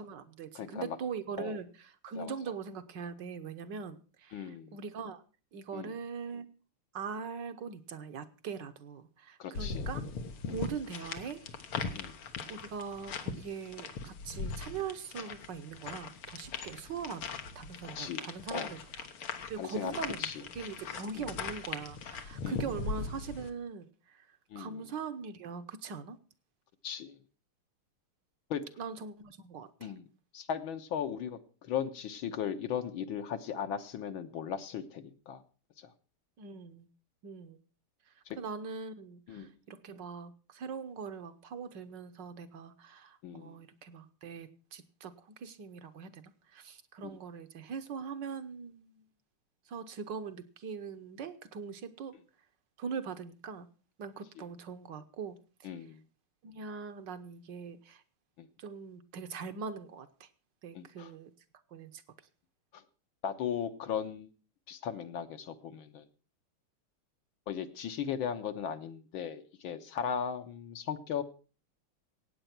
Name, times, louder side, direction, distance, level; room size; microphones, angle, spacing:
voice 1, 0.0-5.2 5.5-6.5 6.9-10.1 10.5-11.4 12.5-19.1 19.5-24.3 24.5-26.2 28.8-29.9 36.4-36.9 37.2-37.6 38.1-49.0 49.7-52.2 52.8-53.7 54.0-55.7 56.4-58.0 58.6-60.3 60.6-61.3 61.7-62.0, right 6 dB, 60° right, 1.5 m, -42 dB
voice 2, 0.6-1.0 1.4-1.6 2.2-2.3 4.3-4.8 5.7-5.9 9.4-9.9 10.5-10.6 12.0-12.2 18.0-18.2 18.5-18.7 19.6-20.3 21.2-21.3 22.4-22.6 24.5-24.8 26.8-27.2 28.5-28.6 29.8-30.0 30.3-35.4 35.8-35.9 38.3-38.4 39.3-39.5 43.2-43.6 47.0-47.1 55.6-56.0 58.4-58.5 60.7-61.1 62.7-62.8 63.2-64.3 64.7-66.1 67.5-71.2, left 8 dB, 70° left, 1.8 m, -37 dB
sound 1, 9.5-23.5, left 5 dB, 85° left, 2.3 m, -40 dB
16.0 x 8.9 x 5.9 m
omnidirectional pair, 2.4 m